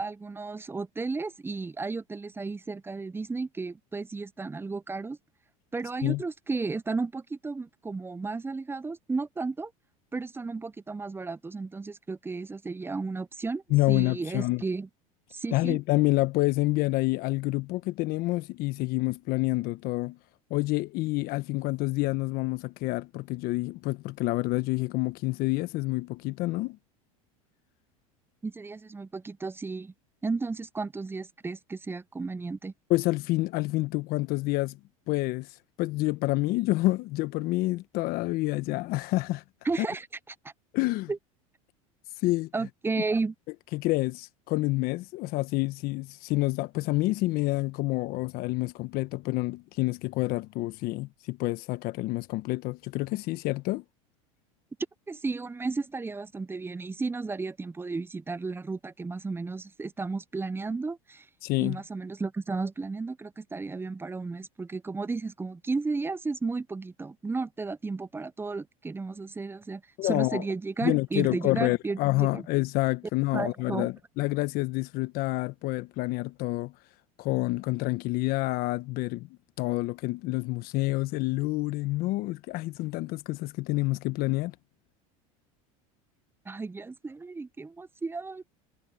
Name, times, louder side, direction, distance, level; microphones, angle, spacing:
voice 1, 0.0-5.2 5.7-9.7 10.1-14.9 15.3-15.8 28.4-29.9 30.2-32.7 39.6-40.1 40.4-40.5 41.1-41.2 42.5-43.3 55.1-61.2 61.6-72.4 73.3-73.9 86.5-88.4, right 3 dB, 10° right, 0.7 m, -33 dB
voice 2, 13.7-14.6 15.5-20.2 20.5-26.8 32.9-34.8 35.1-39.4 40.7-41.1 42.2-42.5 43.7-53.8 61.4-61.8 70.0-70.4 70.8-76.7 77.2-79.3 79.6-84.5, left 20 dB, 55° left, 1.1 m, -28 dB
hypercardioid pair, 95°, 18 cm